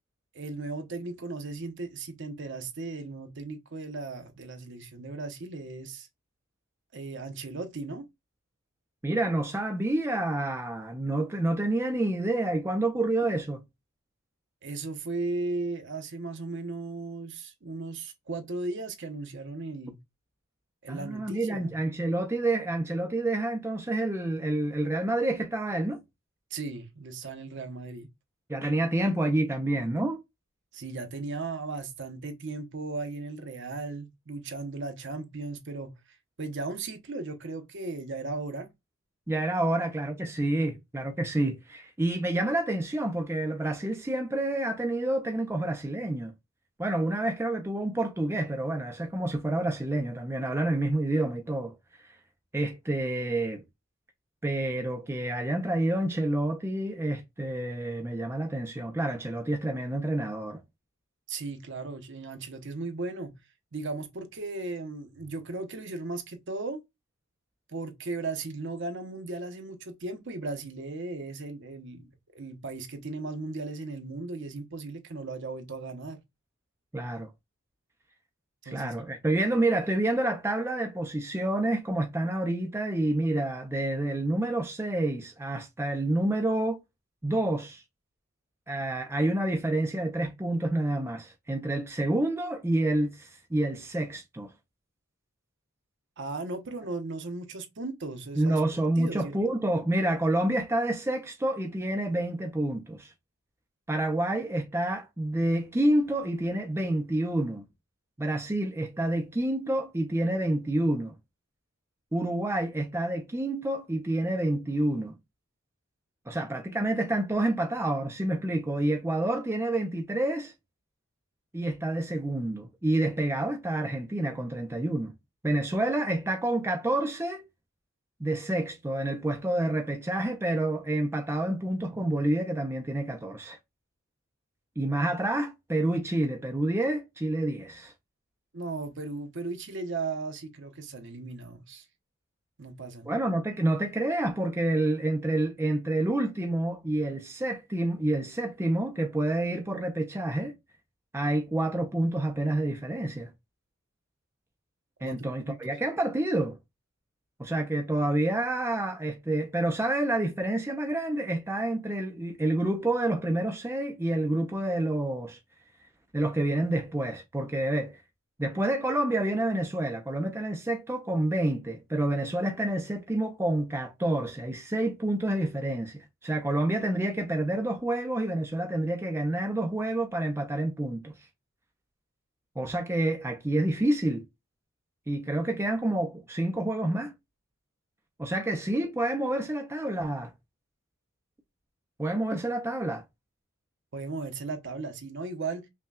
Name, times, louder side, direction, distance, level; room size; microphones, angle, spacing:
voice 1, 0.3-6.1 6.9-8.0 14.6-20.0 20.8-21.7 26.5-28.1 30.7-35.9 36.4-38.7 61.3-63.3 63.7-66.8 67.7-76.2 78.6-78.9 79.3-79.4 96.2-98.7 99.0-99.4 138.5-141.9 142.6-143.1 155.0-155.6 193.9-195.7, right 3 dB, 55° right, 0.7 m, -36 dB
voice 2, 9.0-13.6 20.9-26.0 28.5-30.2 39.3-46.3 46.8-51.7 52.5-53.6 54.4-60.6 76.9-77.3 78.7-86.8 87.2-87.8 88.7-94.5 98.4-103.1 103.9-107.7 108.2-111.1 112.1-115.1 116.3-120.5 121.5-125.1 125.4-127.4 128.2-133.6 134.8-137.9 143.1-150.6 151.1-153.3 155.0-156.6 157.4-165.4 166.1-168.0 168.4-181.1 182.6-184.2 185.1-187.1 188.2-190.3 192.0-193.0, right 1 dB, 10° right, 0.4 m, -28 dB
5.4 x 2.2 x 2.3 m
head